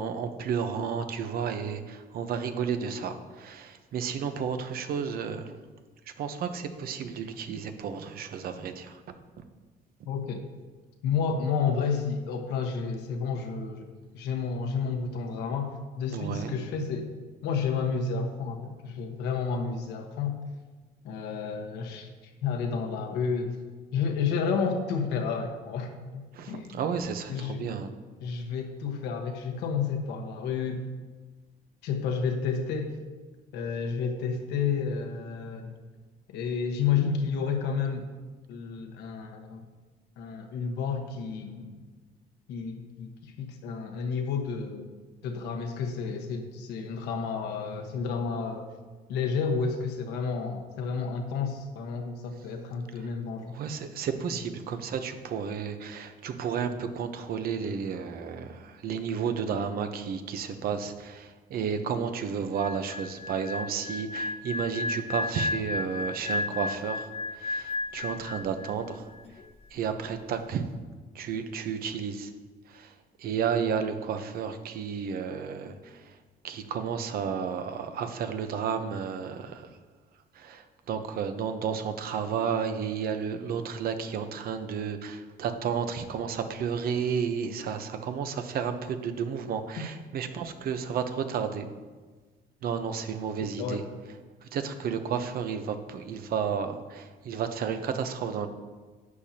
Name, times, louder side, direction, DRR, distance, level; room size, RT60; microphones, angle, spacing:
voice 1, 0.0-5.6 6.1-9.0 16.1-16.5 26.3-27.9 53.0-53.1 53.5-69.4 69.7-70.6 71.1-72.3 72.7-76.2 76.4-79.7 80.3-91.7 92.6-93.8 94.4-98.5, right 7 dB, 60° right, 8 dB, 0.9 m, -32 dB
voice 2, 10.0-10.4 11.0-13.9 14.1-17.1 17.4-20.4 21.0-22.1 22.4-23.6 23.9-26.8 27.3-27.6 28.2-30.8 31.8-32.9 33.5-35.7 36.3-38.1 38.5-39.6 40.2-41.7 42.5-44.9 45.2-48.7 49.1-53.5 89.8-89.9 93.6-93.8, left 5 dB, 90° left, 3 dB, 1.3 m, -31 dB
sound 1, 62.5-68.9 69.2-69.5, left 3 dB, 40° left, 0.8 m, -33 dB
11.0 x 8.6 x 2.9 m, 1.3 s
cardioid pair, 110°, 17 cm